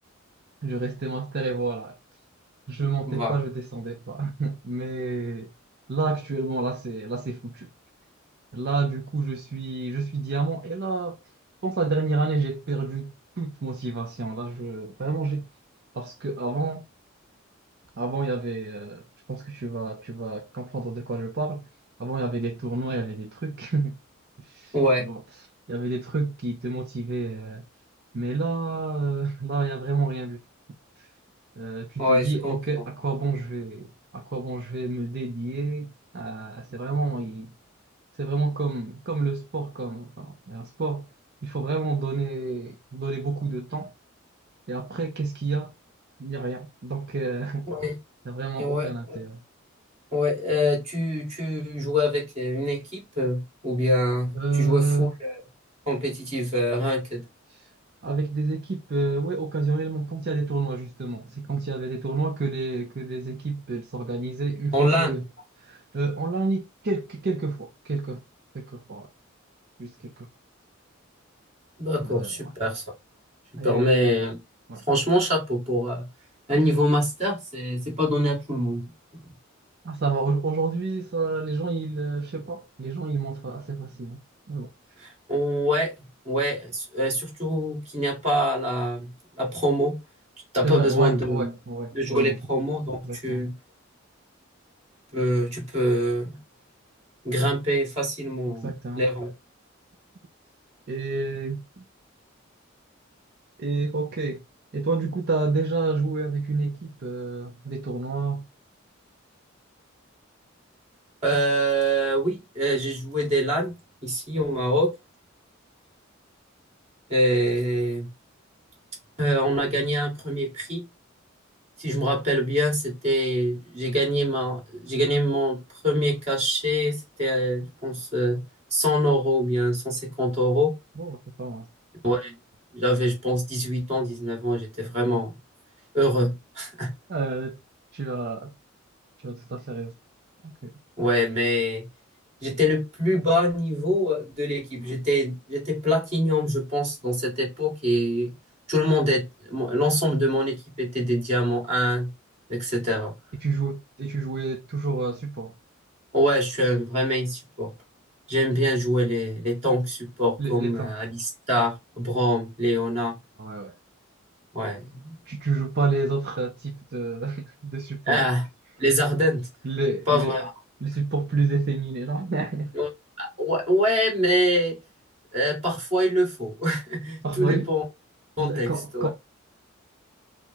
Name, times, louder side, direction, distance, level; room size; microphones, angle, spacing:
voice 1, 0.6-2.0 2.7-5.5 5.9-7.7 8.5-11.2 11.6-15.4 15.9-16.8 18.0-19.0 19.3-21.6 22.0-23.9 24.4-24.7 25.0-25.2 25.7-27.6 28.1-30.4 31.0-31.1 31.6-37.5 38.2-41.0 41.4-43.9 44.7-45.7 46.2-47.8 48.2-49.4 54.3-55.1 57.5-57.7 58.0-65.2 65.6-68.2 68.5-69.1 69.8-70.3 72.0-72.5 73.6-74.1 74.7-74.8 76.6-76.7 79.8-84.2 84.5-84.7 90.6-92.4 93.0-93.4 98.6-99.1 100.9-101.8 103.6-104.4 104.7-108.4 131.0-131.7 137.1-137.6 137.9-138.5 139.2-139.9 140.4-140.7 153.4-155.5 160.4-160.9 163.4-163.7 165.3-168.3 169.6-170.4 170.8-172.7 177.2-177.7 178.4-179.1, right 3 dB, 50° right, 0.6 m, -29 dB
voice 2, 24.7-25.1 32.0-32.6 47.7-47.9 48.6-49.2 50.1-55.4 55.9-57.2 64.7-65.2 71.8-72.8 73.5-74.4 74.9-76.1 76.5-78.9 85.3-85.9 86.3-89.1 89.4-90.0 90.5-91.5 91.9-93.5 95.1-96.4 97.2-99.3 111.2-113.7 114.0-114.9 117.1-118.1 119.2-120.8 121.8-128.4 128.7-130.7 132.0-132.3 132.7-135.3 135.9-136.9 141.0-141.8 142.4-148.3 148.7-152.1 152.5-153.1 156.1-157.7 158.3-163.2 164.5-165.1 168.1-168.4 168.8-169.5 170.1-170.5 172.7-172.9 173.2-174.8 175.3-177.8 178.4-179.1, equal, 35° right, 2.0 m, -24 dB
4.7 x 2.1 x 4.0 m
head